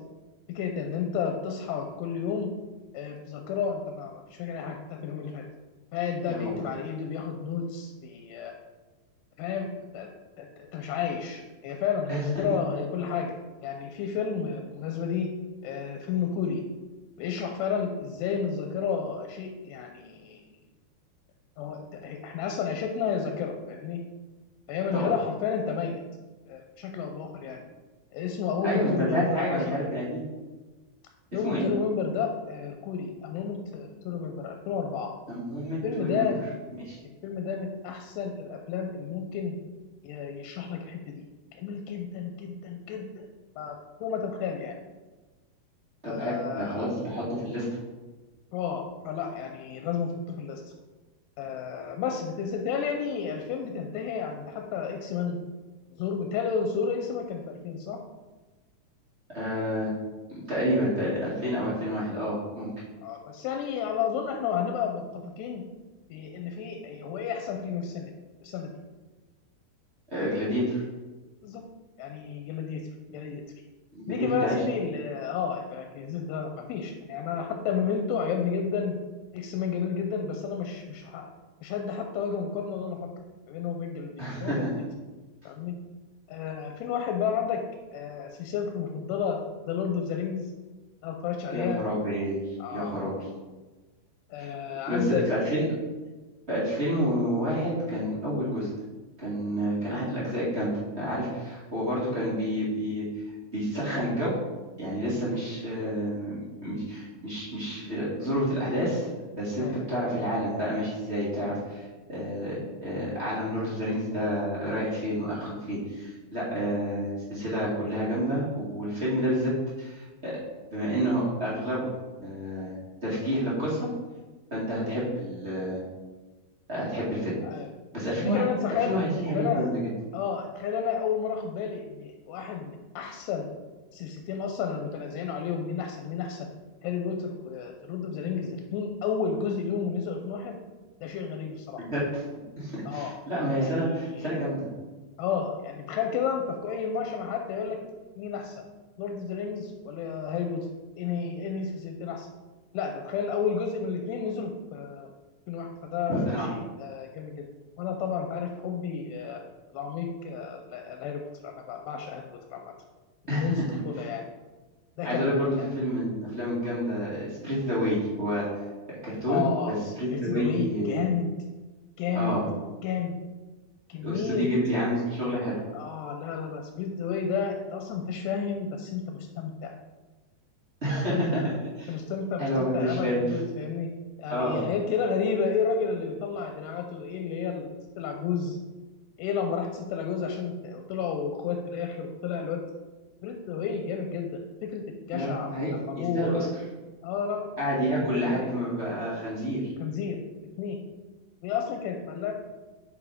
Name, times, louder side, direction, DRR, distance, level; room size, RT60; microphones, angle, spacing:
voice 1, 0.6-2.5 2.9-5.4 5.9-8.5 9.4-9.7 9.9-10.1 10.4-13.3 13.6-15.3 15.6-16.6 17.2-20.4 21.6-24.0 24.7-26.0 26.5-27.6 28.1-29.8 31.3-35.1 35.8-36.6 37.2-39.6 40.0-41.2 41.5-43.1 43.6-43.8 44.0-44.7 46.0-46.9 48.5-50.6 51.4-55.4 56.0-58.0 63.0-65.7 66.1-68.1 68.4-68.7 71.4-71.6 72.0-73.4 74.1-79.0 79.3-81.3 81.6-83.1 83.5-84.7 85.5-85.8 86.3-87.6 87.9-89.4 89.7-90.5 91.0-91.8 92.6-92.9 94.3-95.3 109.6-109.8 127.4-127.7 128.2-129.7 130.1-133.5 133.9-136.5 136.8-140.6 141.0-141.8 142.9-143.1 143.6-144.3 145.2-147.8 148.2-148.6 149.0-150.7 151.0-152.3 152.7-155.1 155.5-157.3 157.8-159.4 159.7-162.6 163.3-164.2 165.0-165.7 169.3-171.3 172.0-172.4 172.8-173.1 173.9-174.5 175.7-179.7 180.9-181.5 181.9-183.9 184.2-188.6 189.2-192.6 193.2-194.3 194.6-195.5 195.9-196.5 197.0-197.5 198.2-198.5 199.8-200.2 200.6-200.8 201.4-202.3, left 6 dB, 85° left, 3 dB, 2.8 m, -31 dB
voice 2, 12.1-12.4 24.9-25.1 28.6-30.2 31.4-31.7 35.3-36.3 36.8-37.0 46.0-47.6 59.3-59.9 60.3-62.7 70.1-70.8 73.9-74.6 84.2-84.7 91.5-92.4 92.7-93.1 94.4-94.5 94.9-95.6 96.5-98.7 99.2-103.0 103.5-104.3 104.8-106.3 106.6-109.1 109.4-119.5 119.8-120.4 120.7-121.9 122.2-122.7 123.0-123.8 124.5-125.8 126.7-127.3 127.9-128.5 128.8-129.8 141.8-142.2 142.6-144.7 156.1-156.5 163.3-163.7 165.0-171.1 172.1-172.4 174.0-175.6 180.8-181.5 181.8-182.0 182.4-183.3 184.3-184.7 195.1-196.5 197.6-199.7, equal, 25° right, -8 dB, 1.6 m, -29 dB
7.2 x 5.2 x 4.9 m, 1.2 s
omnidirectional pair, 4.7 m